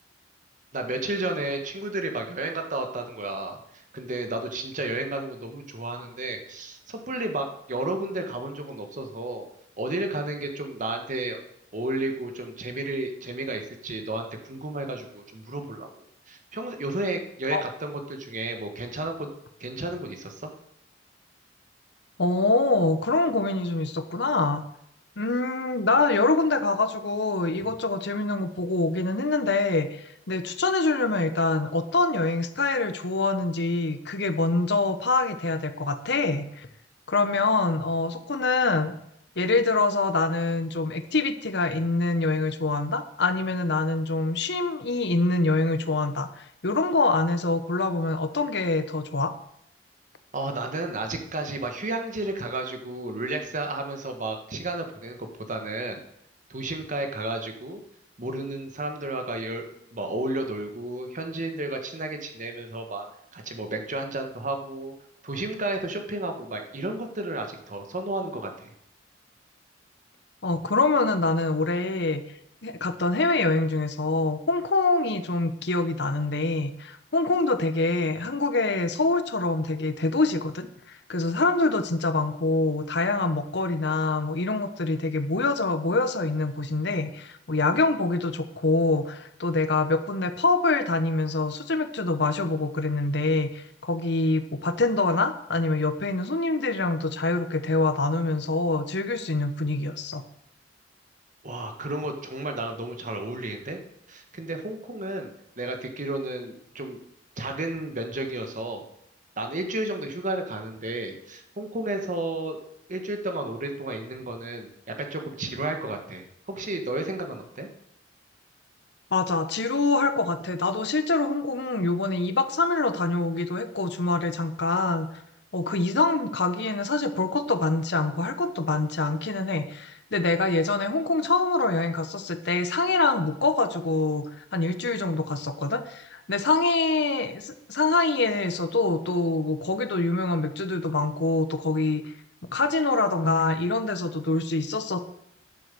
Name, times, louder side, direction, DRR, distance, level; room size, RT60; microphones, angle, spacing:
voice 1, 0.7-3.6 3.9-9.5 9.8-11.4 11.7-19.3 19.6-20.5 27.6-27.7 50.3-56.0 56.5-57.8 58.2-59.6 59.9-63.1 63.3-64.9 65.2-68.7 101.4-103.8 104.1-105.3 105.6-107.0 107.4-108.8 109.4-112.6 112.9-114.7 115.0-117.7, right 2 dB, 45° right, 5 dB, 1.5 m, -32 dB
voice 2, 22.2-24.6 25.2-36.7 37.1-39.0 39.4-49.3 70.4-72.2 72.6-80.7 81.1-100.2 119.1-125.1 125.5-134.2 134.5-142.0 142.5-145.0, left 3 dB, 65° left, 10 dB, 1.0 m, -25 dB
10.5 x 7.7 x 6.9 m, 0.76 s
head